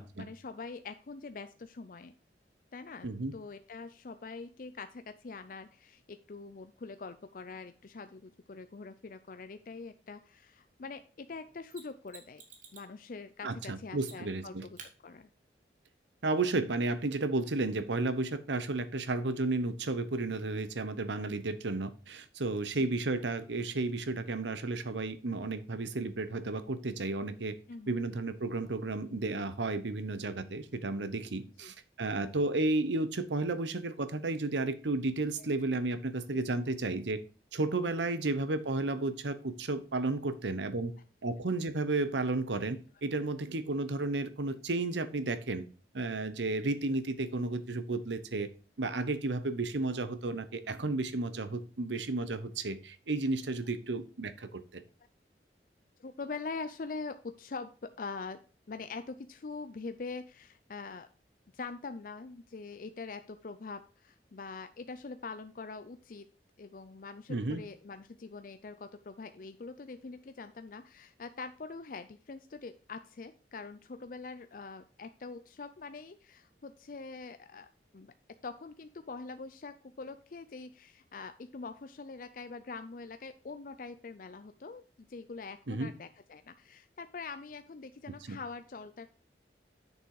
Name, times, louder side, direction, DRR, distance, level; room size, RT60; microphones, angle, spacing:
voice 1, 0.0-2.1 2.7-12.4 12.7-15.3 22.7-23.0 27.7-28.0 31.6-31.7 35.4-35.5 36.3-36.4 56.0-57.7 58.0-58.4 58.7-61.1 61.5-66.3 66.6-77.7 77.9-78.1 78.4-89.1, left 4 dB, 50° left, 10 dB, 0.5 m, -44 dB
Mechanisms, 11.7-12.9 14.0-14.4 14.8-14.9 17.7-17.8, right 5 dB, 45° right, 2.1 m, -51 dB
voice 2, 13.4-14.6 16.2-27.5 27.9-37.2 37.5-40.9 41.2-45.7 45.9-48.5 48.8-54.8 67.3-67.6 85.7-85.9 88.3-88.4, right 2 dB, 90° right, 13 dB, 0.9 m, -33 dB
8.5 x 6.7 x 4.8 m, 0.37 s
head